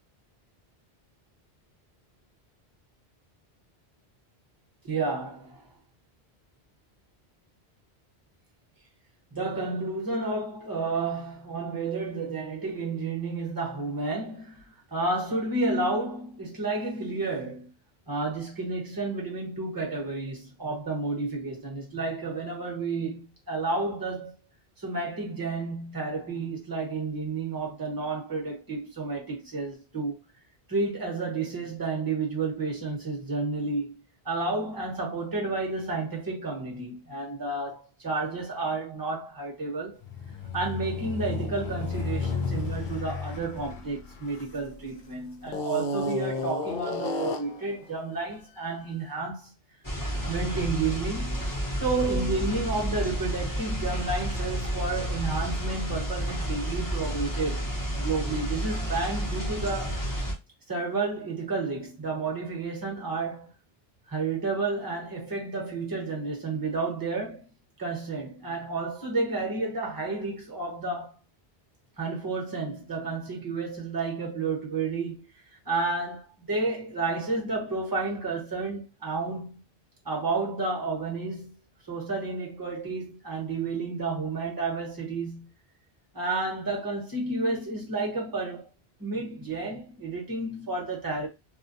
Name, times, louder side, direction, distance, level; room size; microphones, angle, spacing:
voice 1, 4.8-5.7 9.3-14.6 14.9-17.7 18.1-24.3 24.8-30.2 30.7-33.9 34.2-40.0 40.5-49.5 50.3-51.4 51.8-57.7 58.0-60.0 60.7-63.5 64.1-67.4 67.8-71.2 72.0-75.3 75.6-79.6 80.0-81.5 81.9-85.5 86.1-88.7 89.0-91.3, right 3 dB, 20° right, 0.9 m, -31 dB
sound 1, 40.0-44.8 45.5-47.7, left 3 dB, 60° left, 0.6 m, -32 dB
sound 2, 49.8-60.3, equal, 20° left, 0.8 m, -31 dB
2.8 x 2.1 x 2.6 m
omnidirectional pair, 1.1 m